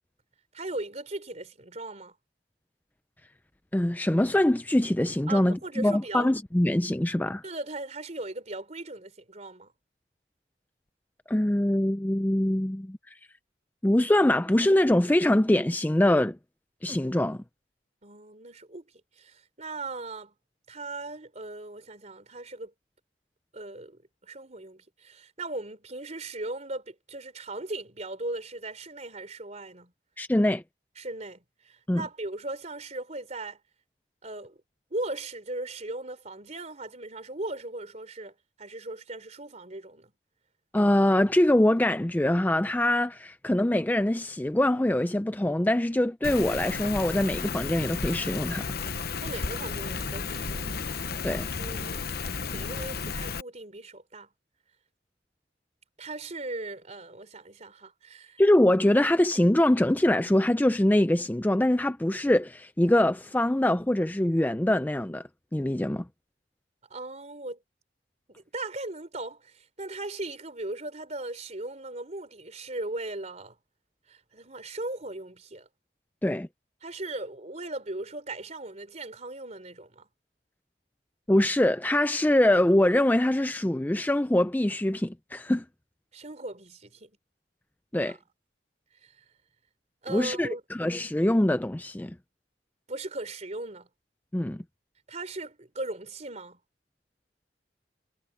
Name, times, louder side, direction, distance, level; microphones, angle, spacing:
voice 1, 0.5-2.1 5.3-6.3 7.4-9.7 18.0-18.8 19.2-20.3 20.7-22.7 23.5-29.9 31.0-33.6 34.2-34.6 34.9-40.1 49.2-50.8 51.6-52.1 52.5-54.3 56.0-58.4 66.9-67.6 68.3-73.6 74.1-75.7 76.8-80.1 86.1-87.2 88.0-88.2 89.0-89.2 90.0-90.6 92.9-93.9 95.1-96.6, right 2 dB, 40° right, 3.7 m, -38 dB
voice 2, 3.7-7.4 11.3-13.0 13.8-16.4 16.8-17.4 30.2-30.6 31.9-32.0 40.7-48.7 51.2-51.5 58.4-65.2 65.5-66.0 76.2-76.5 81.3-85.6 87.9-88.2 90.1-92.2 94.3-94.6, left 1 dB, 10° left, 0.4 m, -23 dB
Rain, 46.2-53.4, left 5 dB, 55° left, 0.9 m, -33 dB
head